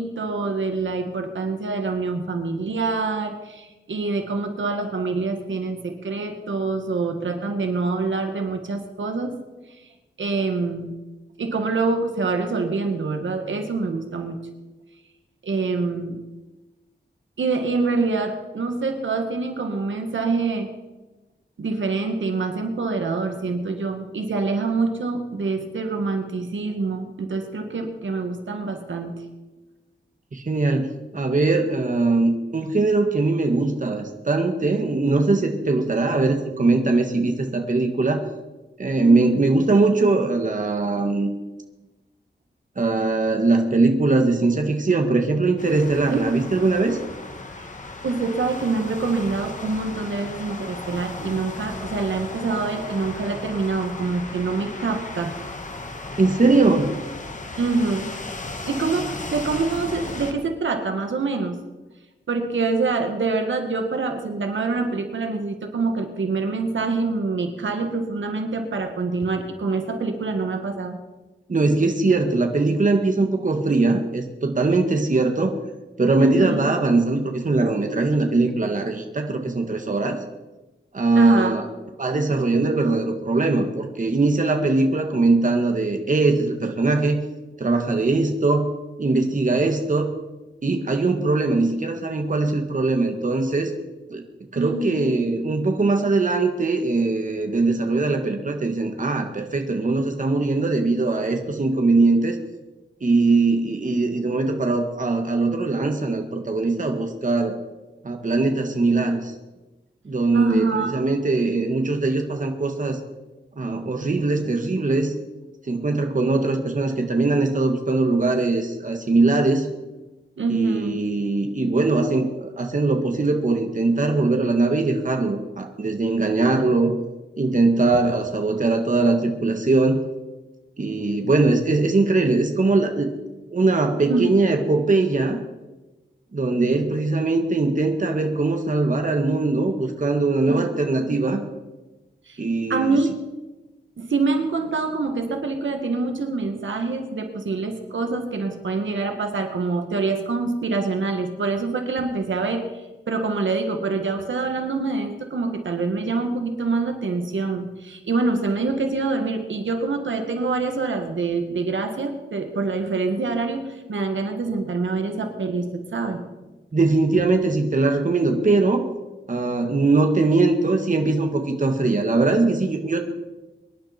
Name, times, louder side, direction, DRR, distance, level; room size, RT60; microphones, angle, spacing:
voice 1, 0.0-9.3 10.2-10.9 11.4-14.4 15.4-16.2 17.4-20.7 21.6-29.1 39.0-39.4 46.1-46.3 48.0-55.3 57.6-58.1 58.7-61.5 62.3-71.0 76.2-76.7 81.1-81.6 94.6-95.4 110.3-111.0 120.4-121.0 134.1-134.3 140.5-140.7 141.0-141.2 142.3-142.4 142.7-143.1 144.0-152.6 153.1-166.2, right 3 dB, 85° right, 5 dB, 2.0 m, -25 dB
voice 2, 30.3-38.2 38.8-41.3 42.7-47.0 56.2-56.9 71.5-75.6 76.0-80.2 80.9-81.6 82.0-87.2 87.6-88.7 89.0-90.1 90.6-93.7 94.1-94.2 94.5-102.4 103.0-107.5 108.0-109.3 110.0-113.0 113.6-115.1 115.7-119.7 120.5-126.9 127.4-130.0 130.8-133.1 133.5-135.4 136.3-141.4 142.4-143.0 166.7-168.9 169.3-173.0, right 3 dB, 45° right, 4 dB, 1.8 m, -21 dB
sound 1, 45.6-60.3, left 2 dB, 40° left, 1.8 m, -35 dB
24.0 x 11.5 x 4.5 m, 1.1 s
wide cardioid pair, 125°, 19 cm